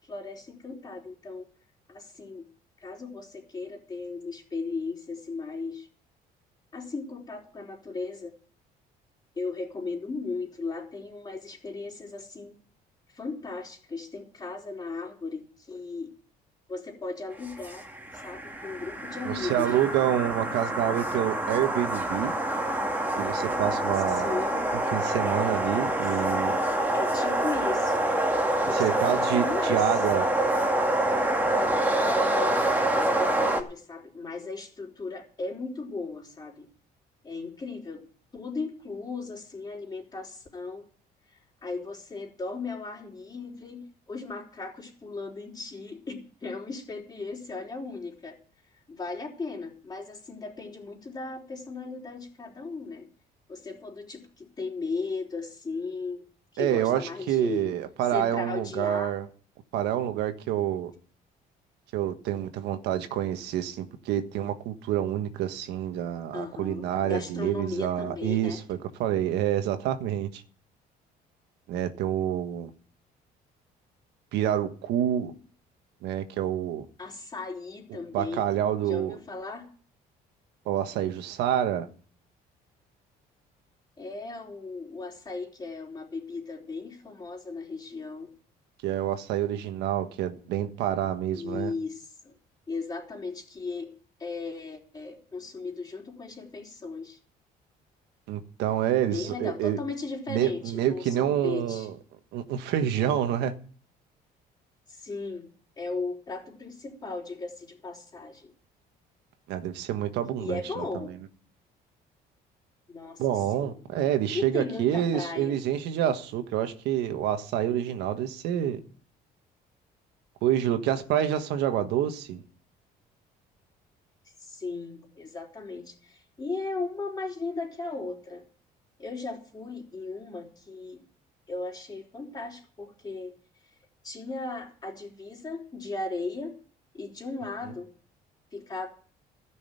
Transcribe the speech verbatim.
Floresta Encantada. Então, assim, caso você queira ter uma experiência assim, mais assim, contato com a natureza, eu recomendo muito. Lá tem umas experiências assim fantásticas. Tem casa na árvore que você pode alugar, sabe, com um grupo de Você amigos. aluga um- uma casa na árvore que é o Airbnb, e você passa uma, um fim de Sim, semana ali é tipo isso. e cercado de, de água. Mas sabe? Mas a estrutura é muito boa, sabe? É incrível. Tudo incluso, assim, alimentação. Aí você dorme ao ar livre, os macacos pulando em ti. É uma experiência, olha, única. Vale a pena, mas assim depende muito da personalidade de cada um, né? Você for do tipo que tem medo, assim, que É, eu gosta acho mais de que Pará é um centraldear. lugar, Pará é um lugar que eu, que eu tenho muita vontade de conhecer, assim, porque tem uma cultura única, assim, da a Aham. culinária deles, Gastronomia a... também, Isso, né? foi o que eu falei, é, exatamente, né, tem o pirarucu, né, que é o, Açaí o também. bacalhau Já ouviu do, falar? o açaí Jussara, É o, o açaí, que é uma bebida bem famosa na região. que é o açaí original, que é bem do Pará mesmo, né? Isso, exatamente, que é, é consumido junto com as refeições. Então é Bem isso, legal, é- é totalmente me- diferente meio do que nem um, sorvete. um, um feijão, não é? Sim, é o prato principal, diga-se de passagem. Ah, deve ser muito E é abundante lá também, bom, né? nossa, Bom, sim. é, ele E chega tem aqui, muita eles, praia. eles enchem de açúcar. Eu acho que o açaí original deve ser coisa que as praias já são de água doce. Sim, exatamente. E é uma mais linda que a outra. Eu já fui em uma que eu achei fantástico, porque tinha a divisa de areia e de um Uhum. lado ficava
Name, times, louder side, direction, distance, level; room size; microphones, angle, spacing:
voice 1, 0.0-1.4 1.9-2.4 2.8-5.9 6.7-8.3 9.4-12.6 13.1-16.1 16.7-17.8 18.1-19.8 23.9-24.7 26.0-26.2 26.9-28.0 28.7-30.0 32.0-36.7 37.2-38.0 38.3-40.8 41.6-48.4 48.9-53.1 53.5-56.2 56.5-57.7 58.1-59.1 66.3-68.6 77.0-78.5 78.8-79.7 84.0-88.3 91.3-92.3 92.7-93.9 94.2-97.2 99.1-101.9 104.9-108.5 110.4-111.1 112.9-113.8 114.3-115.6 124.4-128.4 129.0-131.0 131.5-133.3 134.0-136.5 136.9-137.9 138.5-138.9, left 3 dB, 25° left, 4.2 m, -36 dB
sound 1, 17.5-33.6, right 1 dB, 10° right, 2.3 m, -26 dB
voice 2, 19.2-22.3 23.2-24.3 24.9-26.6 28.7-30.3 56.6-59.2 59.7-60.9 61.9-70.4 71.7-72.7 74.3-75.3 76.0-76.8 78.1-79.1 80.6-81.9 88.8-91.7 98.3-99.8 100.3-101.9 102.3-103.5 109.5-110.8 113.2-118.8 120.4-122.4, right 11 dB, 90° right, 1.4 m, -27 dB
14.5 x 6.4 x 9.3 m
cardioid pair, 110°, 17 cm